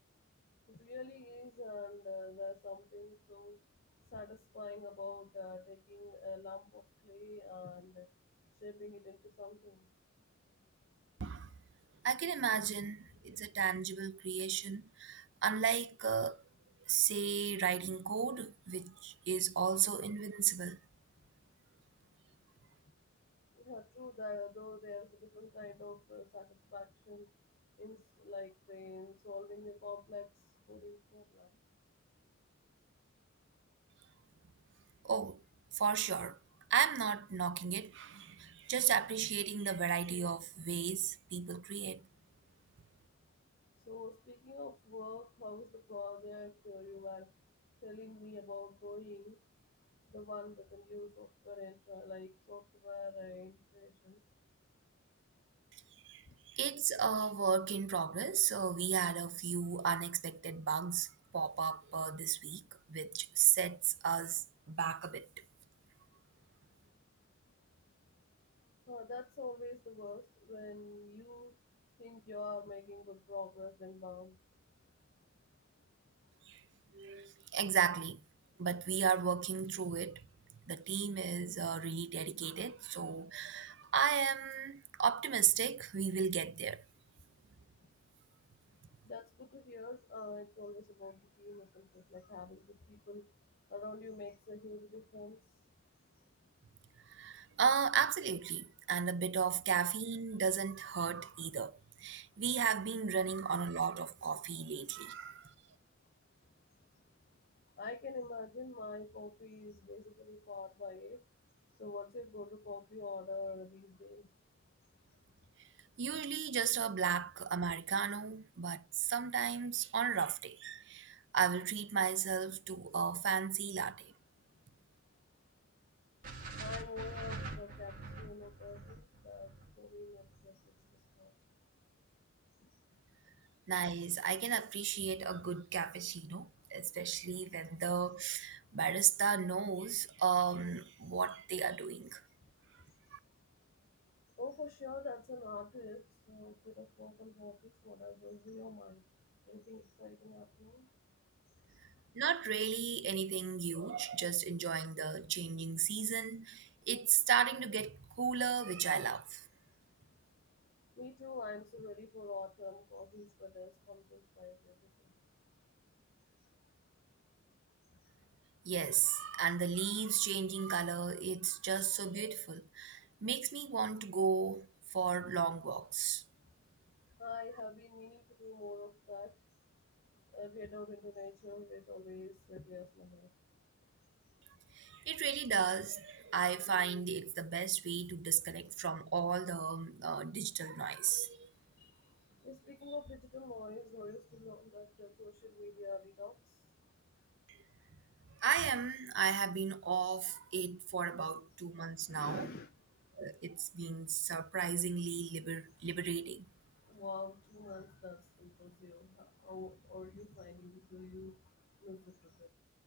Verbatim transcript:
It really is, and uh, there's something so satisfying about uh, taking a lump of clay and shaping it into something. I can imagine it's a tangible creation, unlike, uh, say, writing code, which is also invincible. Yeah, true. That though there's a different kind of uh, satisfaction in s- like in solving a complex coding problem. Oh, for sure. I'm not knocking it, just appreciating the variety of ways people create. So speaking of work, how's the project uh, you were telling me about going? The one with the new software intra- like software uh, integration. It's a work in progress, so we had a few unexpected bugs pop up uh, this week, which sets us back a bit. Uh, that's always the worst when you think you are making good progress, then boom. Exactly. But we are working through it. The team is uh, really dedicated, so I am optimistic we will get there. That's good to hear. Uh, it's always about the team, isn't it? Like having good people around you makes a huge difference. Uh, absolutely. And a bit of caffeine doesn't hurt either. We have been running on a lot of coffee lately. I can imagine my coffee is basically powered by it. So, what's your go-to coffee order these days? Usually just a black Americano, but sometimes on a rough day, I will treat myself to a fancy latte. I'm more of a cappuccino person. The creaminess just hits the spot. Nice. I can appreciate a good cappuccino, especially when the barista knows um, what they are doing. Oh, for sure, that's an artist. So, instead of work and hobbies, what else is in your mind? Anything exciting happening? Not really anything huge, just enjoying the changing season. It's starting to get cooler, which I love. Me too. I'm so ready for autumn coffee sweaters, pumpkin spice, everything. Yes, and the leaves changing color, it's just so beautiful. Makes me want to go for long walks. I have been meaning to do more of that. Uh, get out into nature. It always uh, clears my head. It really does. I find it's the best way to disconnect from all the um, uh, digital noise. Yeah, speaking of digital noise, are you still on that uh, social media detox? I am. I have been off it for about two months now. Uh, It's been surprisingly liber- liberating. Wow, two months, that's impressive. How are you finding it? Do you miss it a bit?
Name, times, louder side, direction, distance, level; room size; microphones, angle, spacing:
voice 1, 0.7-3.6 4.1-8.1 8.6-9.7 23.7-27.2 27.8-30.3 30.7-31.5 43.9-47.3 47.8-49.4 50.1-54.2 68.9-71.5 72.0-74.3 89.1-93.2 93.7-95.4 107.8-111.2 111.8-114.2 126.6-129.0 129.2-129.5 129.8-130.5 131.2-131.3 144.4-149.0 149.5-150.9 161.0-164.7 177.2-179.3 180.3-183.3 191.8-191.9 192.4-196.3 202.1-202.7 206.9-211.3 211.8-212.0 212.4-212.5, left 3 dB, 50° left, 0.7 m, -46 dB
voice 2, 12.0-16.4 16.9-20.8 35.0-35.4 35.7-36.4 36.7-42.1 56.0-56.2 56.5-61.1 61.3-62.6 62.9-65.3 76.5-76.6 76.9-78.2 78.6-80.2 80.7-86.8 97.1-105.5 116.0-124.1 133.7-142.2 143.1-143.2 152.1-159.4 168.6-174.7 174.9-176.2 184.7-191.5 198.4-202.5 203.2-206.5, right 7 dB, 65° right, 0.6 m, -34 dB
sound 1, 126.2-130.4, right 3 dB, 45° right, 2.1 m, -45 dB
13.0 x 4.6 x 2.6 m
head